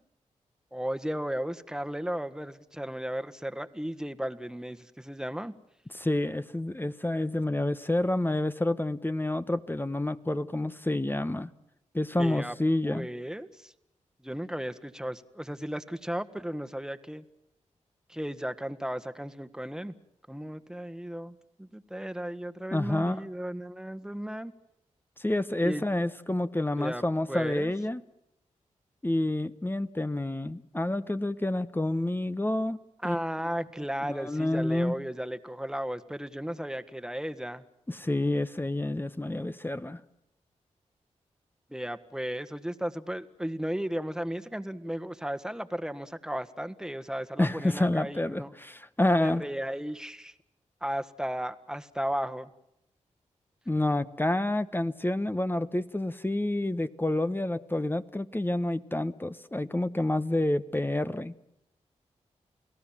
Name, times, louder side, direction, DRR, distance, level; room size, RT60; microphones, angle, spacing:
voice 1, 0.7-5.5 12.2-12.5 12.8-13.7 14.2-17.2 18.1-19.9 20.3-24.5 25.6-25.8 26.8-27.7 33.0-37.6 41.7-48.5 49.2-50.3 50.8-52.5, equal, 5° right, 10 dB, 1.6 m, -35 dB
voice 2, 5.9-11.5 11.9-13.1 22.7-23.2 25.2-28.0 29.0-32.8 33.0-33.2 34.1-34.9 37.9-40.0 47.4-49.4 53.7-61.3, left 1 dB, 15° left, 12 dB, 1.1 m, -28 dB
29.5 x 17.5 x 7.5 m, 0.82 s
cardioid pair, 50°, 13 cm